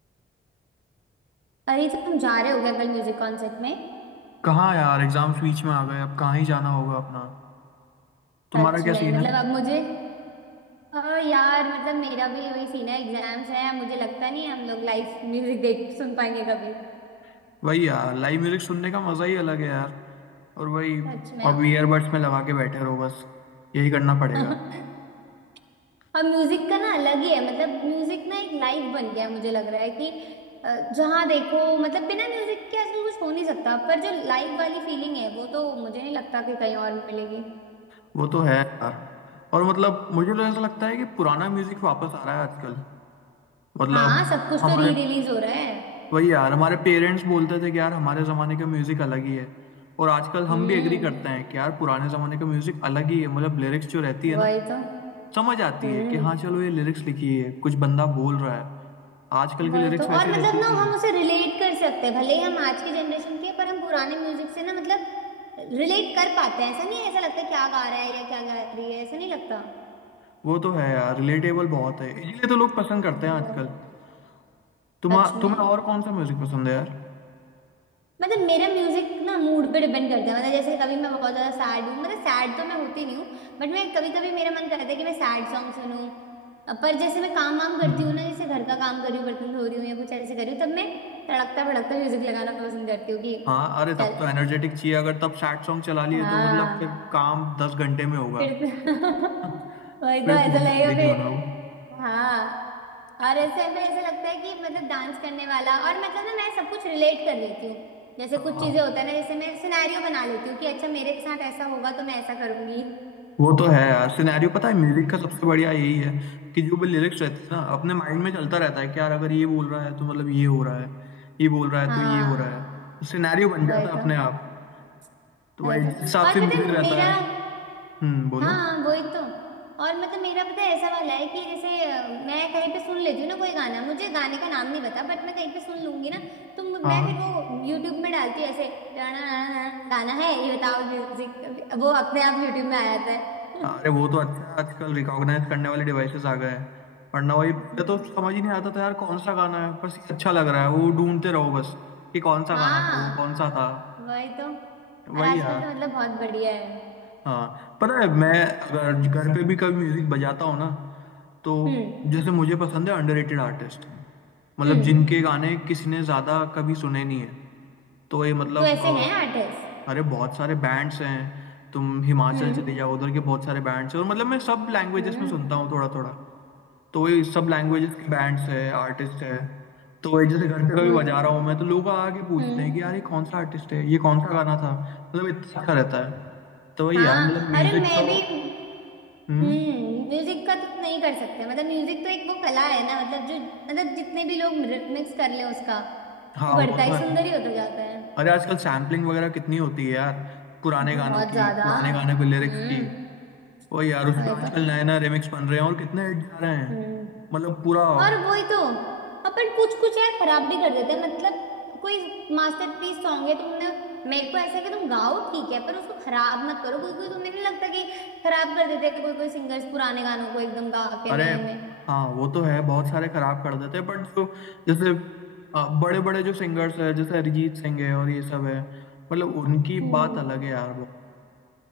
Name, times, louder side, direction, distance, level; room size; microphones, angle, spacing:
voice 1, 1.7-3.8 8.5-9.9 10.9-16.8 21.0-21.6 24.3-24.8 26.1-30.3 30.6-37.5 43.9-45.8 50.5-51.1 54.3-54.9 55.8-56.3 59.6-65.0 65.6-69.7 73.2-73.6 75.1-75.6 78.2-86.1 86.7-90.9 91.3-93.4 94.0-94.1 96.1-96.8 98.4-99.3 100.0-101.2 101.9-102.6 103.2-107.8 108.2-112.9 121.9-122.4 123.7-124.1 125.6-125.9 126.2-127.3 128.4-129.3 129.8-136.2 136.6-143.2 143.5-143.7 147.7-147.9 152.5-153.1 154.0-154.6 155.1-156.8 158.9-159.1 161.6-161.9 164.6-164.9 168.6-169.5 172.3-172.6 175.0-175.4 180.8-181.0 182.4-182.7 186.9-188.5 189.4-195.9 196.5-198.0 200.8-202.0 202.4-202.9 204.2-204.5 206.7-207.1 208.0-208.8 209.2-211.4 211.8-213.7 214.0-221.6 229.8-230.2, right 4 dB, 60° right, 1.2 m, -25 dB
voice 2, 4.4-7.3 8.5-9.4 17.6-20.0 20.6-23.2 23.7-24.6 38.1-39.1 39.5-42.9 43.7-44.3 44.6-45.0 46.1-49.5 50.0-54.5 55.3-58.7 59.3-60.9 70.4-73.8 75.0-77.0 87.8-88.1 93.5-98.5 100.3-101.4 108.4-108.8 113.4-120.9 121.4-122.7 123.0-124.5 125.6-127.2 128.0-128.6 136.8-137.2 143.6-146.7 147.1-151.7 152.1-153.9 155.1-155.6 157.2-160.9 161.4-164.0 164.6-167.4 168.1-169.1 169.9-171.5 171.7-176.2 176.9-179.6 180.0-186.2 186.8-188.2 189.3-189.6 196.3-197.0 198.2-200.4 200.6-203.0 203.7-206.8 207.3-208.1 221.1-221.5 221.9-225.1 225.5-228.8 229.1-230.9, left 9 dB, 80° left, 0.5 m, -23 dB
24.0 x 21.5 x 2.8 m
cardioid pair, 65°, 21 cm